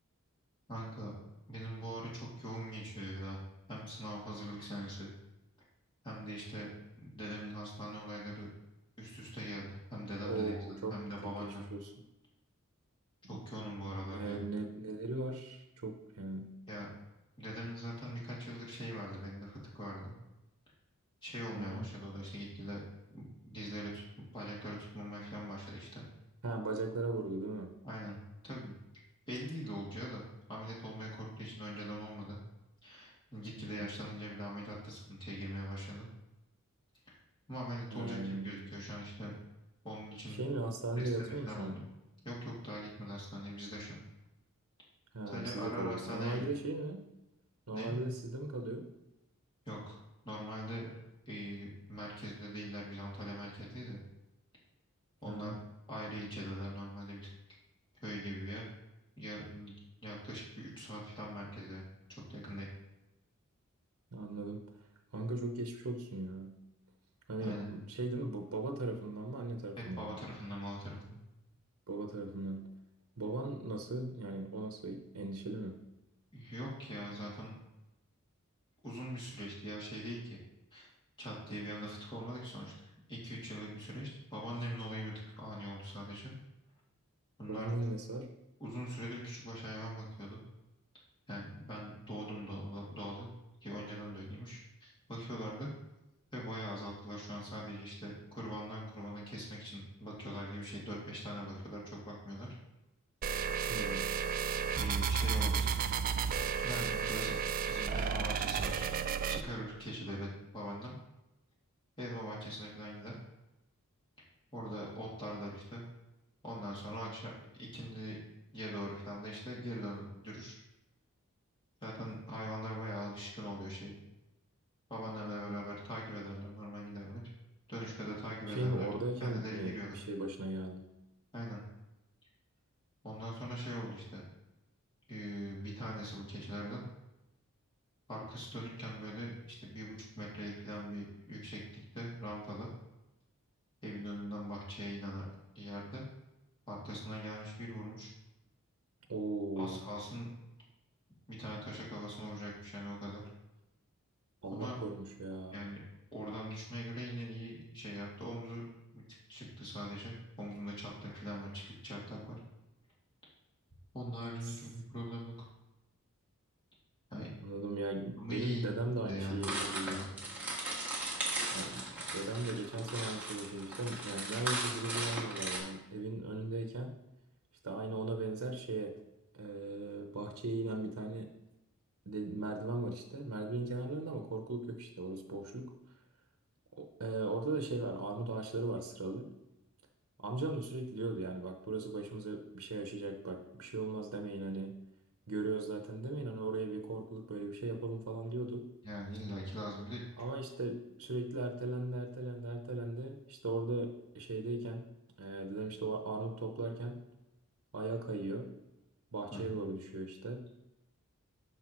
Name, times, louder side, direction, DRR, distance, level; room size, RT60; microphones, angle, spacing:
voice 1, 0.7-1.2 1.5-3.4 3.7-5.1 6.0-6.7 7.0-8.5 9.0-11.7 13.3-14.4 16.7-16.9 17.4-20.1 21.2-22.8 23.1-24.0 24.3-26.0 27.8-28.2 28.4-28.8 29.3-30.2 30.5-32.4 32.8-36.1 37.5-39.3 39.8-40.4 41.0-41.8 42.2-44.0 45.3-46.5 47.7-48.0 49.7-50.0 50.2-50.9 51.3-54.0 55.2-55.6 55.9-57.3 58.0-58.6 59.2-59.7 60.0-61.8 62.1-62.7 67.4-67.7 70.0-71.2 76.3-77.5 78.8-80.4 80.7-80.9 81.2-86.3 87.4-87.7 88.6-90.4 91.3-93.3 93.6-95.7 96.3-102.5 104.7-105.8 106.6-108.9 109.3-111.0 112.0-113.1 114.5-115.8 116.4-117.3 117.6-118.2 118.5-120.6 121.8-124.0 124.9-127.2 127.7-128.9 129.2-129.9 131.3-131.6 133.0-134.2 135.1-136.8 138.1-141.6 141.9-142.7 143.8-145.2 145.5-146.1 146.7-148.1 149.6-150.3 151.3-153.2 154.5-154.8 155.5-155.8 156.1-158.6 158.9-159.0 159.3-162.4 163.9-165.3 167.1-167.3 168.2-170.3 198.8-200.0 209.3-209.4, equal, 25° left, -5 dB, 2.4 m, -42 dB
voice 2, 10.2-11.0 11.2-11.3 11.7-11.9 13.2-13.4 14.1-16.6 21.5-21.9 26.4-27.7 33.6-33.9 37.9-38.6 40.3-41.8 45.1-47.1 47.7-48.9 55.3-55.5 64.1-64.6 65.1-66.6 67.3-70.2 71.9-72.7 73.2-75.8 87.5-88.3 103.7-104.1 128.5-130.9 149.1-149.9 154.4-155.7 164.4-164.5 167.4-170.0 171.5-177.0 177.6-178.9 179.3-181.3 182.1-185.7 186.7-189.3 190.2-194.8 195.3-198.7 200.2-204.9 205.2-207.0 207.7-208.5 209.1-210.5, right 2 dB, 80° right, 4 dB, 0.8 m, -38 dB
sound 1, 103.2-109.4, right 6 dB, 40° right, 0.3 m, -33 dB
sound 2, 169.4-175.6, right 2 dB, 10° right, 1.6 m, -38 dB
12.0 x 4.8 x 3.0 m, 0.93 s
head